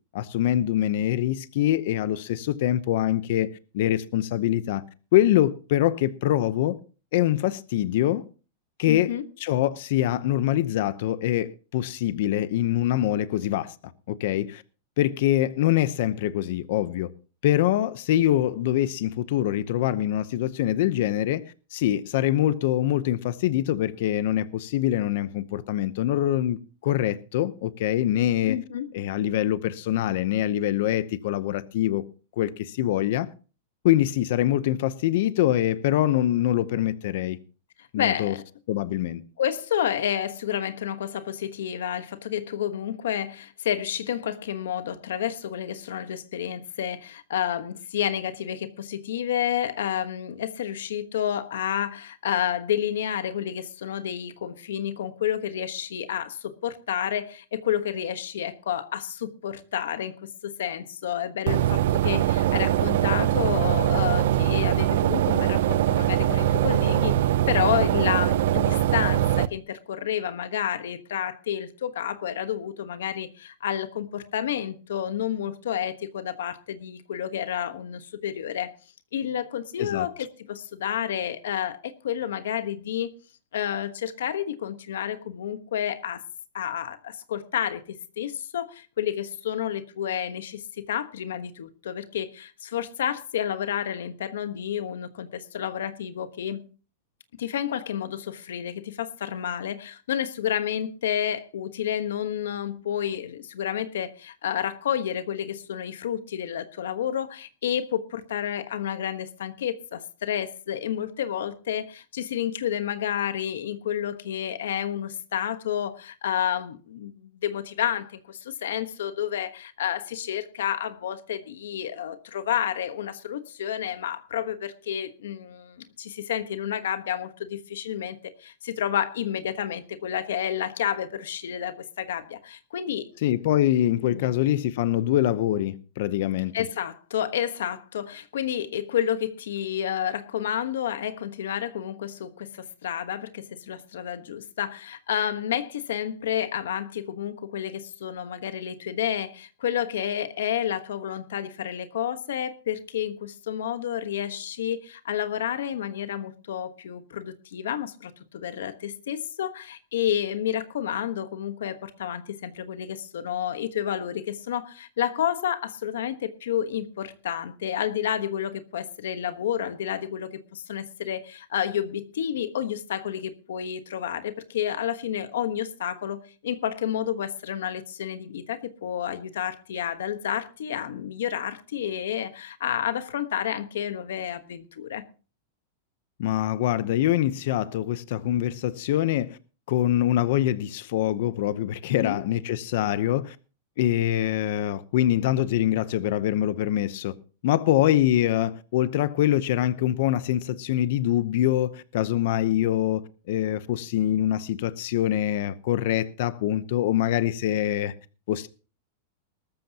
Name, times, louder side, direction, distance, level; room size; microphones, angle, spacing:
voice 1, 0.1-4.8 5.1-6.8 7.1-8.2 8.8-13.7 14.1-14.6 15.0-17.1 17.4-21.4 21.7-28.6 28.9-32.0 32.4-33.3 33.8-37.4 37.9-38.3 38.7-39.2 79.8-80.1 133.2-136.6 186.2-189.4 189.7-193.4 193.8-197.1 197.4-207.9 208.3-208.5, left 12 dB, 60° left, 0.8 m, -24 dB
voice 2, 8.9-9.2 28.5-28.9 37.8-38.4 39.4-78.7 79.1-83.2 83.5-86.2 86.5-96.6 97.4-117.1 117.4-133.1 134.1-134.3 136.5-185.0 191.9-192.2, left 10 dB, 85° left, 1.2 m, -30 dB
sound 1, 61.5-69.5, right 13 dB, 70° right, 0.6 m, -22 dB
19.5 x 13.5 x 2.9 m
supercardioid pair, 155°, 0 cm